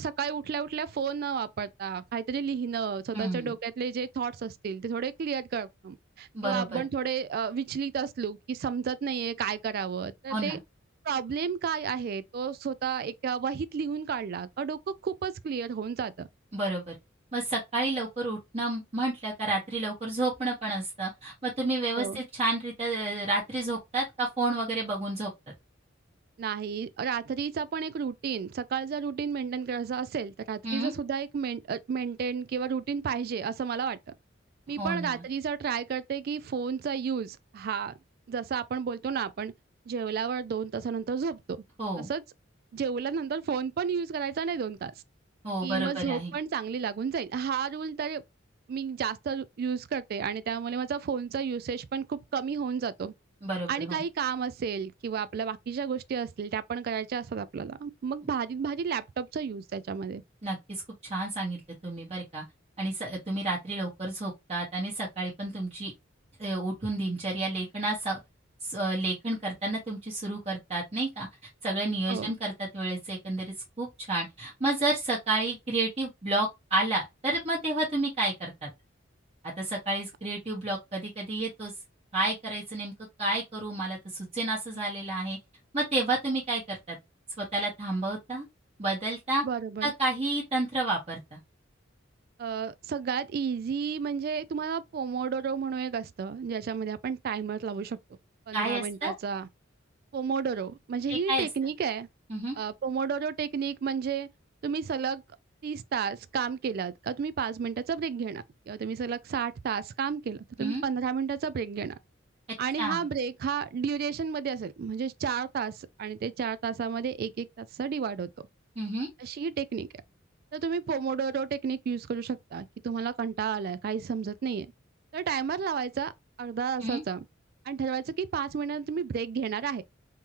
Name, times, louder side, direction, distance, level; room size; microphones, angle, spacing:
voice 1, 0.0-10.6 11.0-16.3 21.9-22.2 26.4-34.0 34.7-37.9 38.3-39.5 39.9-41.6 42.0-42.2 42.7-44.9 45.6-48.2 48.7-53.1 53.7-60.2 72.1-72.3 89.4-89.9 92.4-98.0 98.5-99.5 100.1-102.1 102.6-104.3 104.6-105.2 105.6-111.9 112.6-118.3 119.2-119.9 120.5-124.7 125.1-126.1 126.4-127.2 127.7-129.8, right 6 dB, 50° right, 0.3 m, -32 dB
voice 2, 3.1-3.5 6.3-6.8 10.3-10.6 16.5-16.9 17.3-25.3 30.6-30.9 34.8-35.2 41.8-42.1 45.4-46.3 53.4-54.0 60.4-60.6 61.0-62.4 62.8-65.9 66.4-68.2 68.6-71.3 71.6-78.7 79.4-81.7 82.1-82.9 83.2-84.0 84.3-85.4 85.7-87.0 87.4-88.4 88.8-89.4 89.8-91.4 98.5-99.1 101.1-101.5 102.3-102.6 110.6-110.8 112.8-113.0 118.8-119.1 126.8-127.0, right 2 dB, 30° right, 1.2 m, -30 dB
3.6 x 2.8 x 2.9 m
head